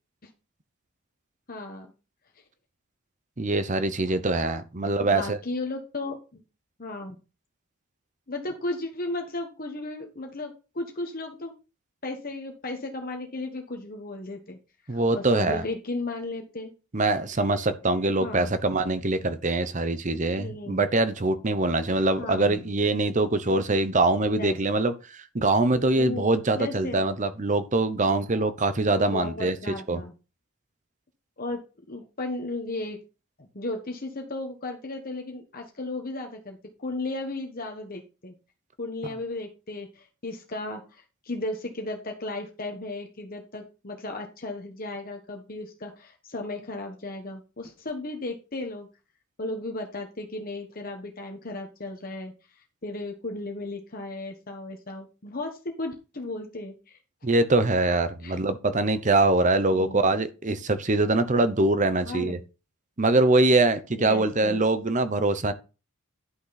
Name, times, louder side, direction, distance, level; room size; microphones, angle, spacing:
voice 1, 1.5-1.9 4.8-6.4 6.8-7.2 8.3-11.6 12.0-14.6 14.9-16.7 18.2-18.5 20.4-20.8 22.2-22.7 24.3-24.6 25.9-27.0 29.1-30.1 31.4-33.0 33.4-38.3 38.8-48.9 49.4-57.0 58.2-58.4 59.7-60.1 62.0-62.4 64.0-64.6, left 2 dB, 40° left, 1.2 m, -35 dB
voice 2, 3.4-5.4 14.9-15.6 16.9-24.9 25.3-29.5 29.9-30.0 57.2-62.4 63.0-65.5, right 2 dB, 35° right, 0.9 m, -23 dB
11.0 x 6.1 x 4.1 m
head